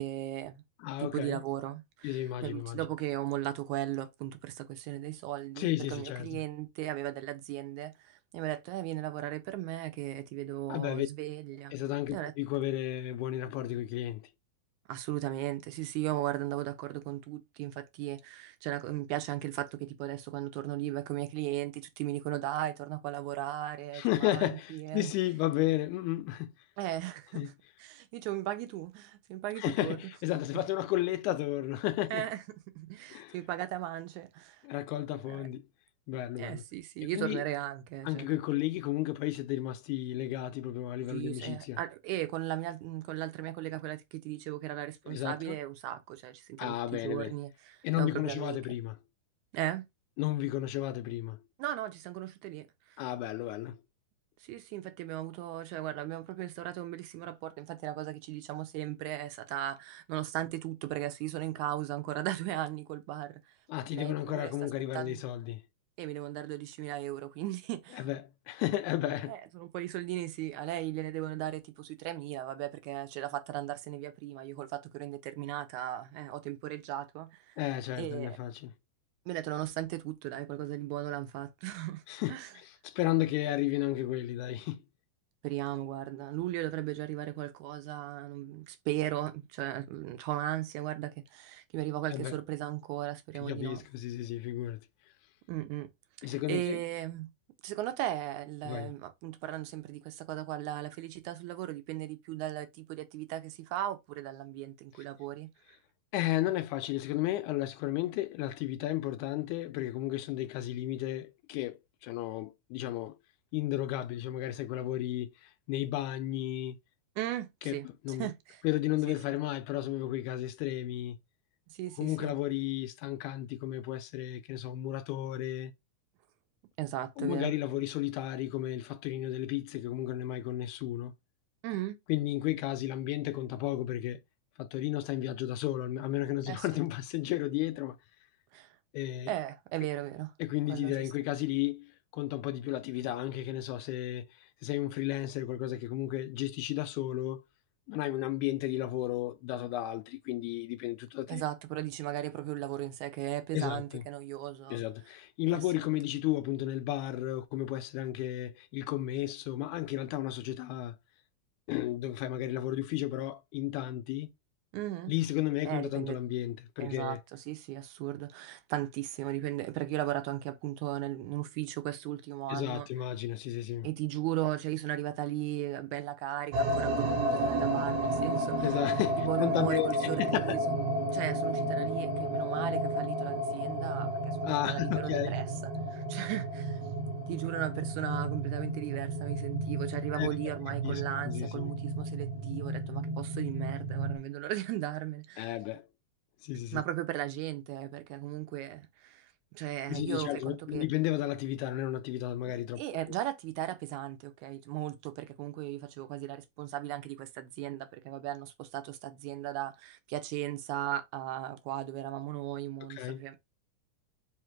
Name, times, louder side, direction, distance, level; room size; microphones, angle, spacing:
voice 1, 0.0-0.6 1.0-11.7 12.1-12.3 14.9-25.1 26.8-27.5 27.8-30.0 32.1-32.4 32.8-34.6 35.3-35.5 36.1-38.3 41.1-48.6 49.5-49.9 51.6-53.0 54.4-63.5 63.9-64.5 64.9-65.2 66.0-68.1 69.3-77.6 78.0-78.4 79.3-82.0 82.3-82.5 85.4-93.8 95.5-95.9 96.2-97.3 97.6-105.5 117.2-118.6 121.7-122.3 126.8-127.5 131.6-132.0 136.5-136.7 138.5-138.7 139.3-140.3 140.7-140.9 151.3-154.8 155.5-155.6 164.7-165.1 165.7-166.2 166.8-172.9 173.8-178.8 179.2-180.6 181.1-185.5 185.9-186.8 187.3-195.5 196.7-200.9 202.8-213.4, right 15 dB, 80° right, 2.0 m, -37 dB
voice 2, 0.8-1.4 2.0-2.8 5.6-6.4 10.7-11.1 11.7-14.2 23.9-26.5 27.4-27.5 29.6-32.3 33.1-33.4 34.6-35.7 36.1-36.6 37.1-37.4 38.0-41.8 45.1-45.6 46.6-47.3 47.8-49.0 50.2-51.4 53.0-53.8 63.7-65.6 67.9-68.2 68.5-69.3 77.6-78.7 82.1-82.4 82.6-84.8 92.1-92.4 93.4-94.8 96.2-96.8 98.7-98.9 106.1-113.2 113.5-116.8 117.6-118.3 118.6-121.2 122.0-125.7 127.2-131.1 132.1-134.2 134.6-138.0 138.9-139.3 140.4-147.4 147.9-151.4 153.5-154.0 154.7-160.9 161.7-164.3 165.1-167.2 172.5-173.9 178.6-180.6 184.4-185.4 190.1-190.3 190.8-191.7 195.4-195.9 196.4-196.8 199.9-202.8 212.9-213.2, left 15 dB, 85° left, 2.0 m, -33 dB
sound 1, 176.5-194.2, right 1 dB, 65° right, 1.9 m, -32 dB
5.0 x 2.4 x 4.4 m
omnidirectional pair, 3.5 m